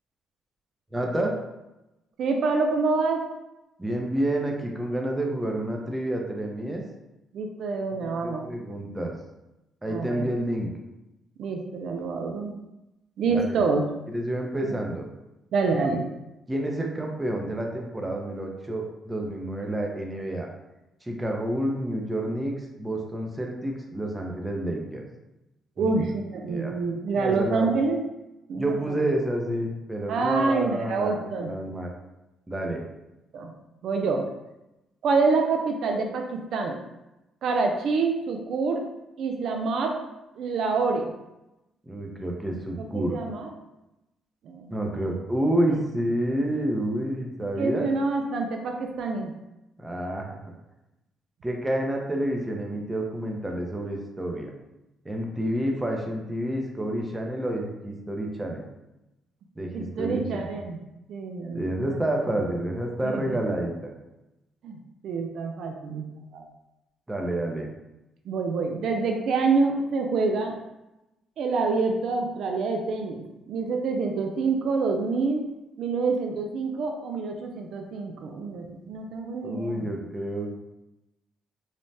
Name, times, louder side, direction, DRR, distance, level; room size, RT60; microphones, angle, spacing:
voice 1, 0.9-1.4 3.8-6.8 8.0-9.1 9.8-10.7 13.2-13.6 14.1-15.1 16.5-20.5 21.0-25.0 25.8-26.0 26.5-26.7 27.1-27.7 28.5-31.9 32.5-32.8 41.9-43.2 44.7-47.9 49.8-50.4 51.4-54.5 55.0-58.6 59.6-60.5 61.5-63.9 67.1-67.7 79.4-80.6, right 1 dB, 15° right, 1 dB, 0.5 m, -29 dB
voice 2, 2.2-3.3 7.3-8.4 9.9-10.3 11.4-12.6 13.2-13.8 14.6-14.7 15.5-16.1 25.8-28.0 28.5-29.0 30.1-31.5 33.3-33.5 33.8-34.3 35.0-36.8 37.4-38.9 39.2-40.0 40.4-41.1 42.8-43.5 44.4-44.8 47.6-49.3 59.7-60.8 61.1-62.0 63.0-63.4 64.6-66.4 68.3-70.6 71.4-75.4 75.8-79.9, right 4 dB, 70° right, 3 dB, 0.3 m, -27 dB
3.2 x 2.0 x 2.6 m, 0.96 s
cardioid pair, 90°, 0 cm